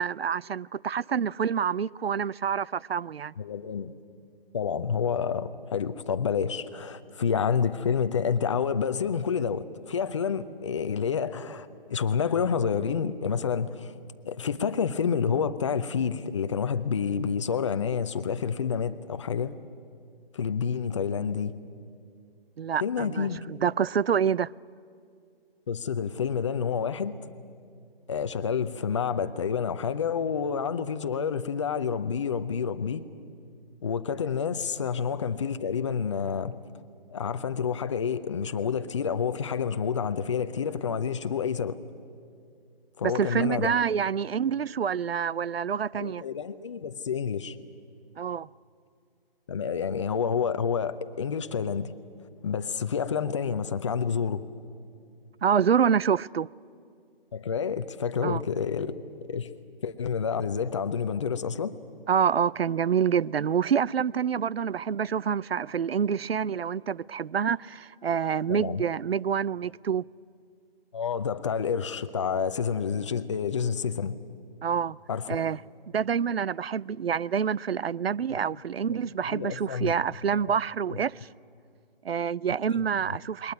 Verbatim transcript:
عشان كنت حاسة إن فيلم عميق وأنا مش هعرف أفهمه يعني. هو جامد طبعا، هو حلو. طب بلاش، في عندك فيلم تاني انت عاوز بس سيبك من كل دوت، في افلام اللي هي شفناها كلنا واحنا صغيرين مثلا. في فاكره الفيلم اللي هو بتاع الفيل اللي كان واحد بي بيصارع ناس وفي الاخر الفيل ده مات او حاجه، فلبيني تايلاندي، لا فيلم مش قديم. ده قصته إيه ده؟ قصه الفيلم ده ان هو واحد آه، شغال في معبد تقريبا او حاجه، وعنده فيل صغير، الفيل ده قاعد يربيه يربيه يربيه، وكانت الناس عشان هو كان فيل تقريبا آه، عارفه انت اللي هو حاجه ايه مش موجوده كتير، او هو في حاجه مش موجوده عند فيله كتيره، فكانوا عايزين يشتروه اي سبب، بس فهو كان الفيلم منع ده. ده يعني إنجليش ولا ولا لغة فيلم تانية؟ تايلاندي بس انجلش. اه. يعني هو هو هو انجلش تايلاندي. بس في افلام تانية مثلا، في عندك زورو. اه، زورو أنا شفته. فاكراه؟ انت فاكره ال- اه ال- الفيلم ده عامل ازاي بتاع اندوني بانديراس اصلا؟ اه اه كان جميل جدا. وفي افلام تانية برضو انا بحب اشوفها مش ع- في الانجليش يعني لو انت بتحبها. آه ميج طبعا. ميج واحد وميج اتنين. اه ده بتاع القرش بتاع سيسم، جيسون سيسم. اه. عارفه. آه، ده دايما انا بحب يعني دايما في الاجنبي او في الانجليش بحب هو اشوف يا اصلا افلام بحر وقرش، آه يا اما اشوف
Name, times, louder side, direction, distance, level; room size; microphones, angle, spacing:
voice 1, 0.0-3.3 22.6-24.5 43.0-46.2 48.2-48.5 55.4-56.5 58.2-58.4 62.1-70.0 74.6-75.0 75.3-75.6 75.9-81.2 82.0-83.5, right 7 dB, 80° right, 0.5 m, -27 dB
voice 2, 3.4-3.9 4.5-13.9 14.2-19.5 20.3-21.5 22.8-23.5 25.7-27.1 28.1-33.0 33.8-36.6 37.1-41.8 43.0-43.7 46.0-47.6 49.5-51.9 52.4-54.4 57.3-58.9 59.3-59.5 59.8-61.7 68.5-68.8 70.9-74.2 75.1-75.4 78.9-79.0 79.3-79.9 80.4-80.6 82.7-82.9, left 6 dB, 30° left, 0.7 m, -29 dB
21.0 x 19.5 x 9.6 m
figure-of-eight pair, 150°, 30 cm